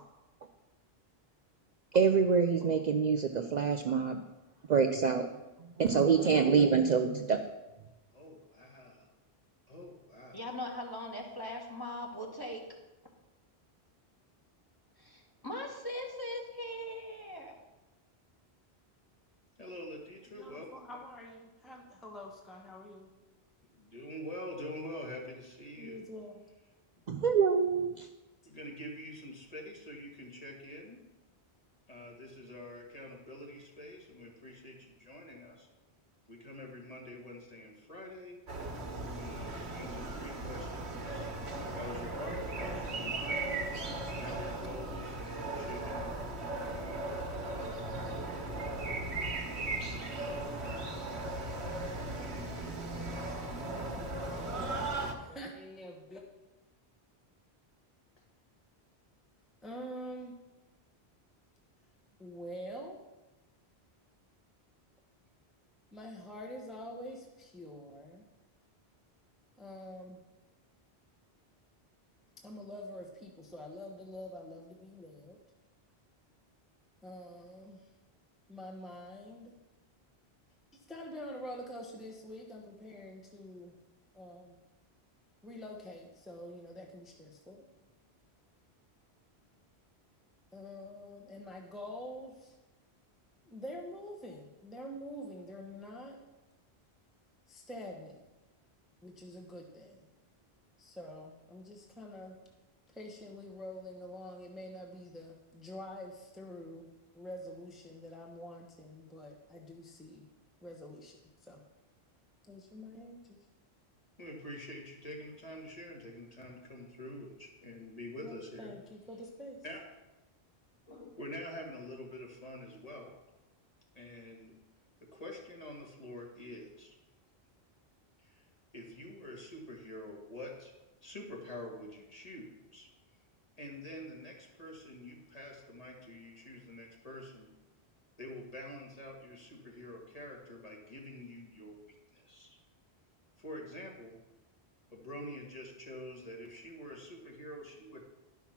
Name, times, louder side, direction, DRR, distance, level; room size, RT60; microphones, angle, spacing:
voice 1, 1.9-4.2 4.7-5.3 5.8-7.4 27.1-28.1, right 6 dB, 50° right, 6 dB, 0.6 m, -26 dB
voice 2, 8.1-9.0 9.7-10.4 19.6-20.7 23.8-26.0 28.5-31.0 31.9-35.7 36.3-38.4 39.2-41.3 41.7-43.6 44.1-45.2 45.5-46.1 46.7-47.0 114.2-118.7 119.6-119.8 120.9-123.1 124.0-124.5 125.0-126.9 128.2-128.4 128.7-130.7 131.0-132.9 133.6-137.5 138.2-142.6 143.4-144.2 144.9-148.0, left 1 dB, 35° left, -1 dB, 1.9 m, -46 dB
voice 3, 10.3-12.6 15.0-17.6, left 1 dB, 20° left, 0 dB, 1.7 m, -40 dB
voice 4, 20.4-23.1 25.8-26.4 53.7-54.9 55.2-56.2 59.6-60.3 62.2-63.0 65.9-68.2 69.6-70.2 72.4-75.4 77.0-77.8 78.5-79.5 80.9-83.7 84.1-84.6 85.4-87.7 90.5-92.5 93.5-96.2 97.5-98.2 99.0-100.0 100.8-102.4 102.9-106.9 107.1-110.3 110.6-111.2 111.5-111.6 112.5-113.4 118.2-119.6, equal, ahead, 0 dB, 1.0 m, -46 dB
sound 1, 38.5-55.1, right 2 dB, 85° right, 1.5 m, -37 dB
11.5 x 5.8 x 5.9 m, 1.1 s
omnidirectional pair, 1.1 m